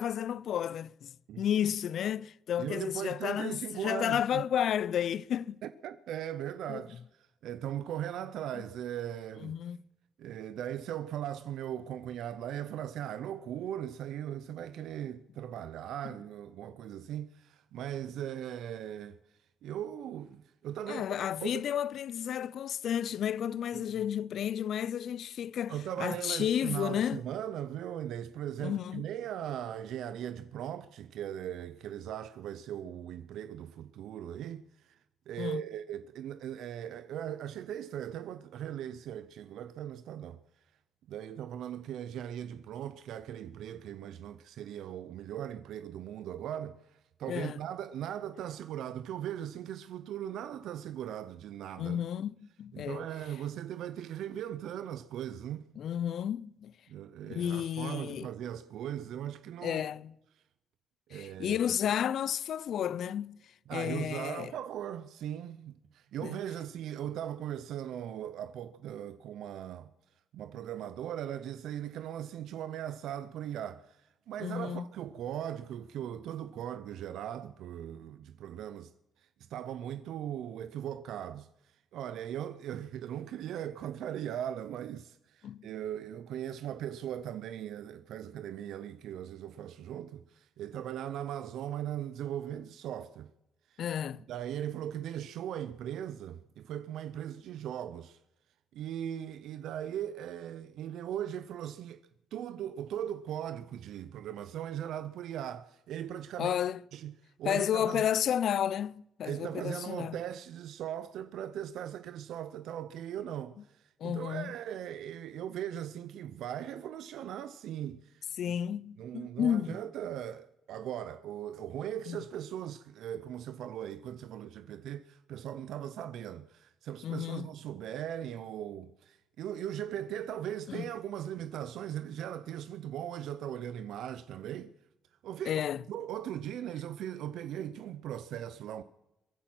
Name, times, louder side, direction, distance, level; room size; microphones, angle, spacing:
voice 1, 0.0-5.6 6.7-6.8 9.4-9.8 20.9-27.2 28.6-29.0 35.4-35.6 47.3-47.6 51.8-53.0 55.8-56.7 57.2-58.3 59.6-60.1 61.1-63.4 63.7-64.5 66.2-66.4 74.4-74.9 85.4-85.7 93.8-94.2 106.4-106.8 107.5-110.2 114.0-114.5 118.4-119.8 122.1-122.2 127.0-127.5 130.7-130.8 135.5-135.8, left 9 dB, 70° left, 0.5 m, -32 dB
voice 2, 2.6-4.4 5.6-9.5 10.2-19.2 19.6-21.6 23.7-23.9 25.7-35.0 35.3-40.4 41.1-52.0 52.7-55.7 56.9-59.8 61.1-61.6 63.7-69.9 70.3-74.0 74.3-78.9 79.5-81.5 81.9-93.3 93.7-93.8 94.3-98.2 98.7-102.0 102.3-106.6 106.9-107.1 107.4-108.1 109.2-118.5 119.0-134.7 135.2-135.6 135.9-138.8, right 10 dB, 80° right, 0.6 m, -39 dB
23.0 x 10.5 x 6.0 m
cardioid pair, 90°, 0 cm